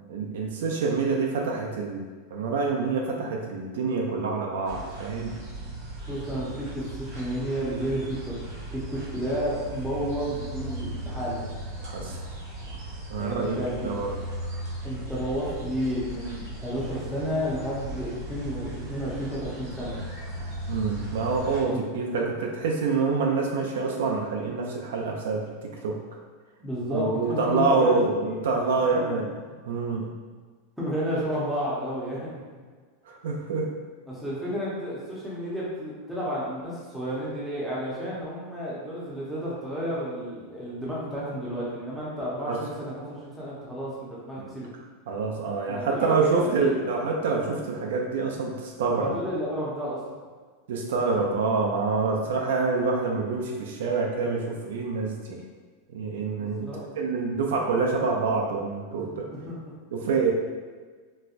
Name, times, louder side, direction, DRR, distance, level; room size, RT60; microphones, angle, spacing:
voice 1, 0.1-5.3 11.8-12.3 13.1-14.1 20.7-26.0 26.9-29.3 29.7-30.1 33.1-33.7 42.5-42.6 45.1-49.1 50.7-55.4 55.9-56.7 57.0-59.3 59.9-60.3, right 4 dB, 80° right, 0 dB, 0.5 m, -26 dB
sound 1, 4.7-21.6, right 1 dB, 55° right, 1.3 m, -37 dB
voice 2, 6.1-8.4 8.7-11.4 13.2-13.9 14.8-20.0 21.6-21.8 26.6-28.0 28.3-28.4 28.6-29.2 30.8-32.4 34.1-44.7 45.7-46.9 49.0-50.0 51.1-51.3 56.4-56.8 59.4-59.5, equal, ahead, -9 dB, 0.8 m, -32 dB
4.2 x 2.2 x 2.5 m, 1.5 s
supercardioid pair, 160°, 0 cm